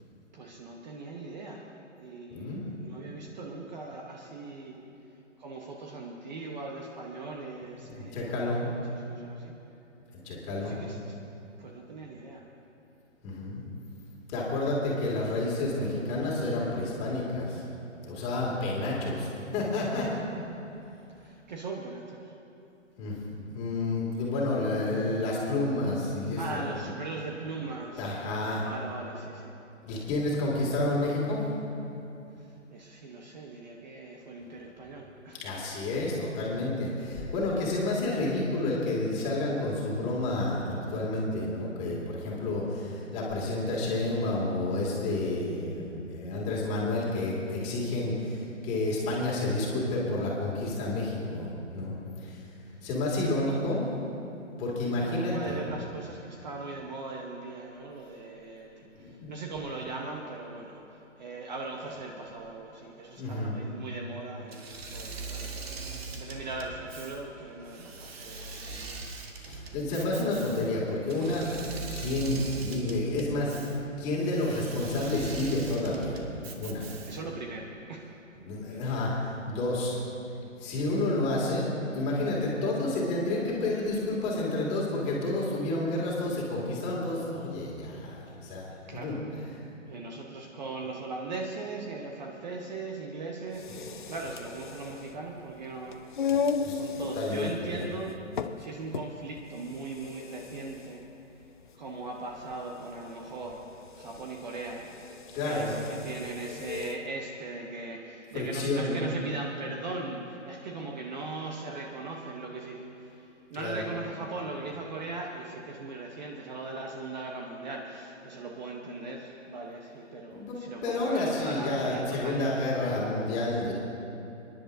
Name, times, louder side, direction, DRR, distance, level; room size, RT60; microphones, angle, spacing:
voice 1, 0.3-1.7 2.0-4.8 5.4-9.6 10.6-11.2 11.6-12.4 21.2-22.3 26.4-28.1 28.6-29.5 32.7-35.4 53.1-53.7 54.9-60.8 61.2-65.6 66.1-68.9 77.1-78.1 78.7-78.8 88.9-89.2 89.9-96.0 96.4-98.1 98.6-101.0 101.7-103.6 103.9-104.9 105.4-122.5, right 3 dB, 35° right, 0 dB, 1.0 m, -39 dB
voice 2, 2.3-2.9 7.8-8.7 10.2-10.8 13.2-13.6 14.3-17.6 18.0-20.2 23.0-23.2 23.5-26.6 28.0-28.6 29.8-31.5 35.4-52.4 52.8-53.8 54.6-55.6 58.9-59.3 63.2-63.6 69.4-71.6 71.9-76.2 76.6-76.9 78.4-80.0 80.6-81.7 81.9-88.7 89.0-89.2 96.3-96.8 97.1-97.8 105.3-105.7 108.3-109.1 113.5-113.8 120.3-123.7, left 2 dB, 20° left, -4 dB, 2.4 m, -30 dB
Engine / Mechanisms, 64.5-77.4, right 3 dB, 50° right, 1.6 m, -41 dB
sound 1, 93.5-107.0, left 6 dB, 40° left, 0.5 m, -37 dB
29.5 x 10.5 x 2.7 m, 2.9 s
figure-of-eight pair, 140°, 39 cm